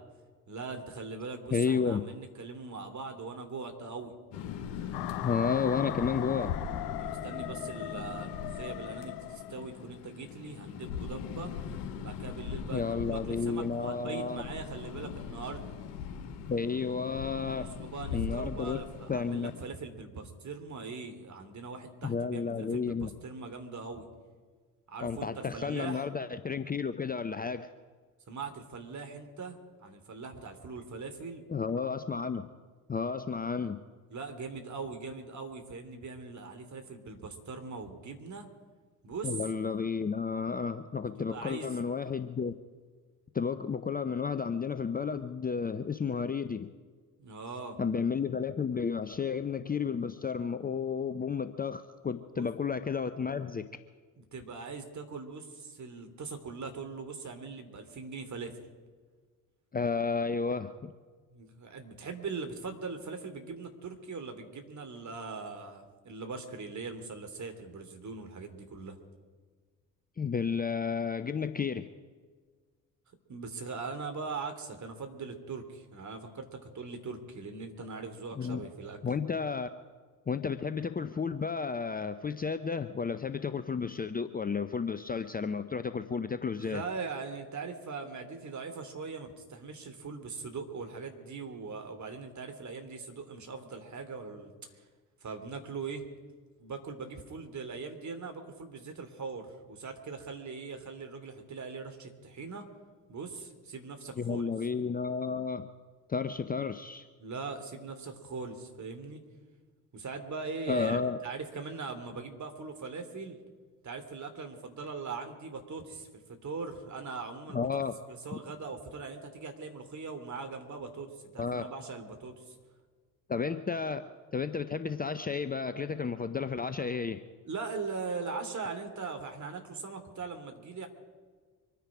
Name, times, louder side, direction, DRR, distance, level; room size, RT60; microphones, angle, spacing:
voice 1, 0.5-4.1 6.9-11.5 12.0-15.7 17.5-24.1 24.9-26.0 28.3-31.4 34.1-38.5 39.0-39.3 41.2-41.8 47.2-47.8 52.4-52.5 54.2-58.6 61.3-69.0 73.3-79.0 86.6-94.5 95.2-96.0 96.6-102.7 103.1-104.5 107.2-109.2 109.9-113.4 113.8-117.7 118.1-122.6 127.4-130.9, right 4 dB, 35° right, 5 dB, 3.0 m, -41 dB
voice 2, 1.5-2.0 5.2-6.6 12.7-14.4 16.5-17.7 18.1-18.8 19.1-19.5 22.0-23.1 25.0-27.7 31.5-32.5 32.9-33.8 39.2-42.5 43.3-46.7 47.8-53.7 59.7-60.9 70.2-71.9 78.4-78.6 79.0-79.7 80.3-86.8 104.2-105.7 106.1-107.1 110.7-111.2 117.5-117.9 121.4-121.6 123.3-127.2, left 5 dB, 20° left, 11 dB, 0.7 m, -32 dB
sound 1, 4.3-19.7, left 7 dB, 70° left, 2.0 m, -40 dB
sound 2, 4.9-9.9, left 16 dB, 55° left, 0.6 m, -39 dB
Bowed string instrument, 5.4-9.5, left 1 dB, ahead, 1.7 m, -49 dB
25.0 x 10.0 x 4.9 m, 1.5 s
figure-of-eight pair, 50°, 46 cm